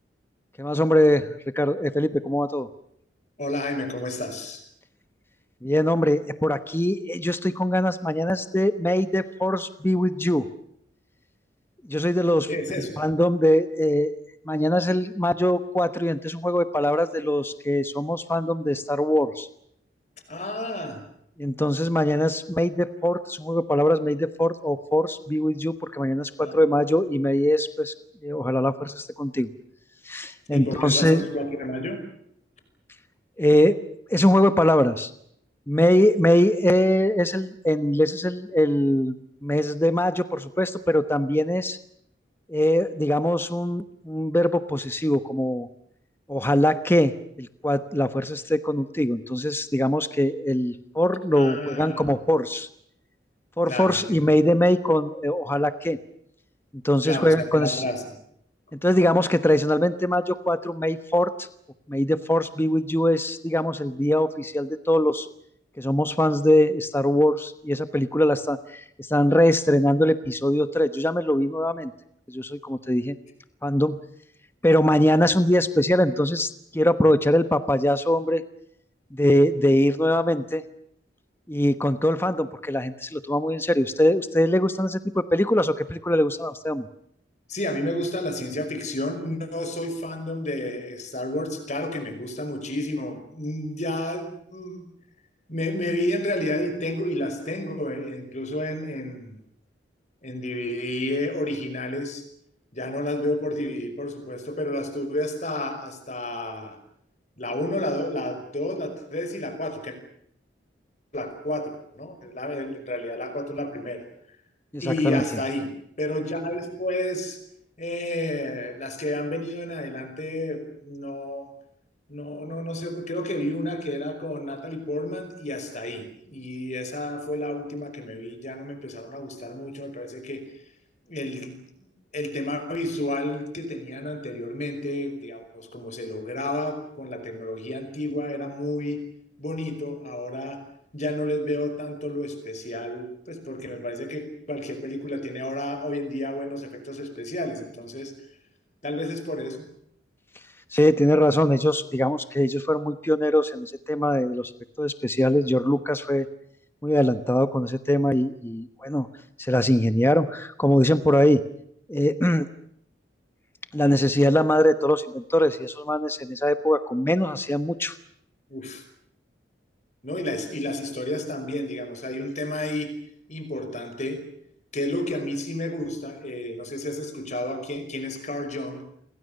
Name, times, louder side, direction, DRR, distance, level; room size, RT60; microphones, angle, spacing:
voice 1, 0.6-1.3 1.5-2.7 5.6-10.5 11.9-12.5 13.0-14.1 14.5-19.5 21.4-27.9 28.2-29.5 30.0-31.2 33.4-33.8 34.1-35.1 35.7-41.8 42.5-45.7 46.3-52.7 53.6-56.0 56.8-57.8 58.7-61.5 61.9-65.3 65.8-68.8 69.1-71.9 72.3-73.2 73.6-74.0 74.6-78.4 79.1-80.6 81.5-86.9 114.7-115.2 150.7-154.5 154.8-156.3 156.8-159.1 159.4-161.4 161.9-162.5 163.7-167.9, left 1 dB, 15° left, 11 dB, 1.1 m, -22 dB
voice 2, 3.4-4.6 12.5-13.0 20.3-21.0 26.4-26.6 30.5-32.0 51.3-52.1 53.7-54.3 57.0-58.1 87.5-94.9 95.5-99.4 100.2-102.2 102.7-106.8 107.4-110.0 111.1-114.1 114.8-117.4 117.8-121.5 122.1-130.4 131.1-131.6 132.1-139.0 139.4-140.6 140.9-148.1 148.8-149.6 168.5-168.8 170.0-172.9 173.3-174.2 174.7-178.8, left 1 dB, 40° left, 8 dB, 5.4 m, -31 dB
29.5 x 23.0 x 6.8 m, 0.71 s
head